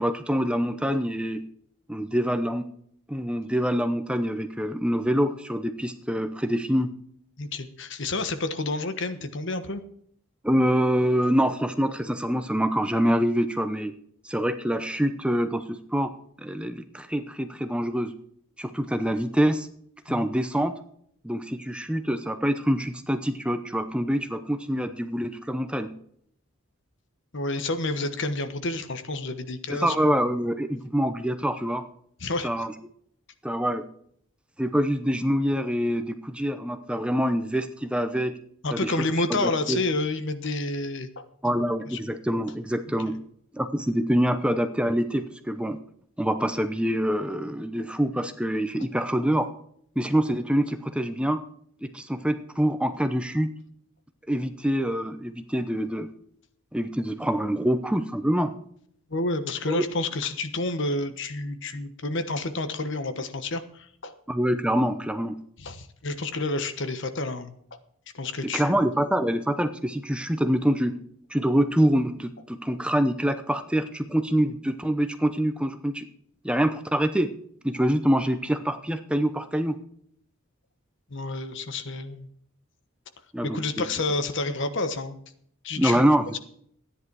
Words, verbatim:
on va tout en haut de la montagne et on dévale la, on dévale la montagne avec euh, nos vélos sur des pistes euh, prédéfinies. Ok. Et ça va, c'est pas trop dangereux quand même? T'es tombé un peu? Euh, non, franchement, très sincèrement, ça m'est encore jamais arrivé, tu vois, mais c'est vrai que la chute euh, dans ce sport, elle, elle est très, très, très dangereuse. Surtout que tu as de la vitesse, que tu es en descente, donc si tu chutes, ça va pas être une chute statique, tu vois, tu vas tomber, tu vas continuer à te débouler toute la montagne. Ouais, ça, mais vous êtes quand même bien protégé, je pense, je pense que vous avez des C'est ça, casques. ouais, ouais, ouais, ouais, équipement obligatoire, tu vois. Ouais. T'as, t'as, ouais, c'est pas juste des genouillères et des coudières, non, t'as vraiment une veste qui va avec, Un t'as peu des comme les chaussures motards, là, tu adaptées. sais, euh, ils mettent des... Voilà, ouais, exactement, Ok. exactement. Après, c'est des tenues un peu adaptées à l'été, parce que bon, on va pas s'habiller euh, de fou parce qu'il fait hyper chaud dehors. Mais sinon, c'est des tenues qui protègent bien et qui sont faites pour, en cas de chute, éviter, euh, éviter de, de, éviter de se prendre un gros coup, tout simplement. Ouais, ouais, parce que là, je pense que si tu tombes, euh, tu, tu peux mettre un peu de temps à te relever, on va pas se mentir. Ah ouais, clairement, clairement. Je pense que là, la chute, elle est fatale, hein. Je pense que Et clairement, tu... elle est fatale, elle est fatale, parce que si tu chutes, admettons, tu, tu te retournes, te- te- ton crâne il claque par terre, tu continues de tomber, tu continues, tu continues. Il n'y a rien pour t'arrêter. Et tu vas juste manger pierre par pierre, caillou par caillou. Ouais, ça c'est... Ah, Mais écoute, donc, j'espère que c'est- ça, ça t'arrivera pas, ça, hein. Tu, non, bah tu... non,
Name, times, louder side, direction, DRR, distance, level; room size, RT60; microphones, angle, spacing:
voice 1, 0.0-1.4 1.9-2.7 3.1-6.9 10.4-13.9 14.2-16.1 16.4-18.1 18.6-19.7 20.1-20.7 21.2-25.9 29.7-31.9 32.4-32.7 33.4-33.8 34.6-38.4 38.7-39.8 41.4-43.1 43.5-45.8 46.2-49.5 50.0-51.4 51.8-53.5 54.3-56.1 56.7-58.5 59.7-59.8 64.3-65.3 68.5-71.0 71.3-76.0 76.4-77.3 77.6-79.8 83.3-83.8 85.8-86.4, equal, 5° right, 9 dB, 0.7 m, -25 dB
voice 2, 7.4-9.8 20.1-20.3 27.3-30.0 32.2-32.5 38.6-41.2 41.9-42.0 59.1-64.2 65.6-67.5 68.1-68.7 81.1-82.3 83.4-85.2 85.6-86.0 86.3-86.4, left 2 dB, 60° left, 10 dB, 1.3 m, -29 dB
14.0 x 10.0 x 4.8 m, 0.65 s
head